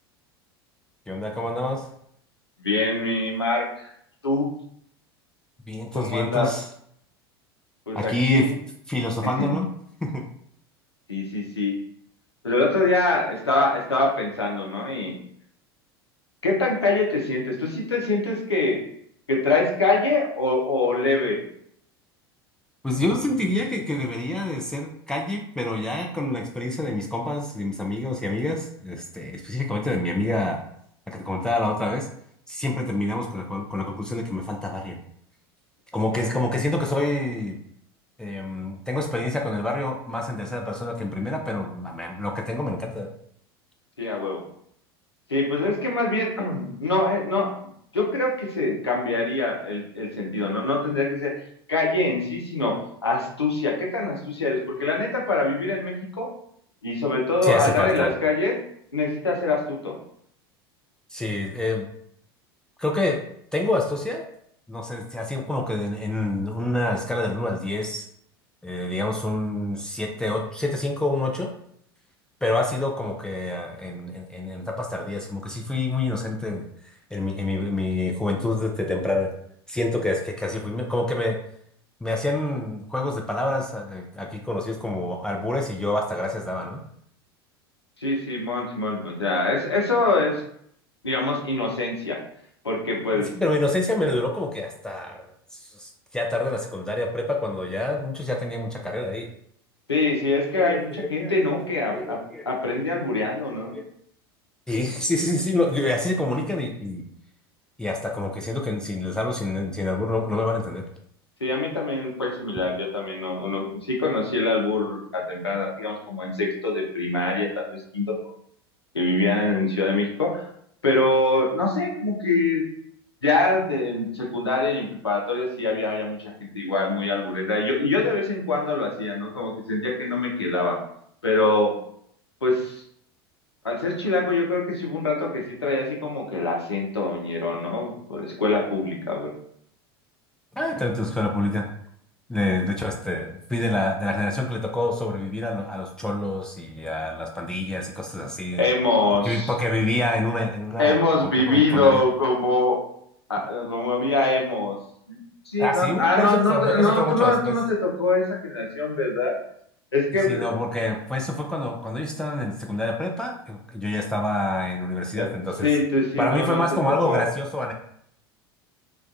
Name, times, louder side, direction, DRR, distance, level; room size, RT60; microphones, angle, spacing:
voice 1, 1.1-1.9 5.7-6.7 7.9-8.5 8.9-9.7 10.0-10.2 22.8-30.6 31.1-32.1 32.5-35.0 35.9-37.6 38.2-43.1 57.4-58.1 61.1-61.9 62.8-63.2 63.5-64.3 64.7-68.1 68.6-71.5 72.4-76.6 77.1-79.3 79.7-81.4 82.0-86.8 93.1-99.3 100.6-101.4 101.9-102.5 103.7-103.8 104.7-107.0 107.8-110.8 140.5-141.7 142.3-148.7 149.2-152.0 155.6-157.6 160.2-165.7 166.2-167.7, left 2 dB, 5° left, 0 dB, 0.3 m, -27 dB
voice 2, 2.6-3.9 4.2-4.5 5.9-6.5 7.9-8.6 9.2-9.5 11.1-11.8 12.4-15.2 16.4-18.8 19.3-21.4 36.1-36.3 44.0-44.4 45.3-47.5 47.9-51.4 51.7-56.3 56.8-58.5 58.9-60.0 88.0-90.4 91.0-92.2 92.6-93.3 99.9-102.2 102.5-103.8 111.4-118.2 118.9-120.5 120.8-122.7 123.2-130.8 131.2-131.7 132.4-132.8 133.6-139.3 148.6-149.5 150.8-152.8 153.3-154.8 155.1-155.2 155.5-159.3 159.9-160.6 165.1-165.3 165.6-166.6 167.0-167.2, left 2 dB, 85° left, 0 dB, 0.5 m, -24 dB
2.3 x 2.2 x 2.5 m, 0.67 s
figure-of-eight pair, 80°, 13 cm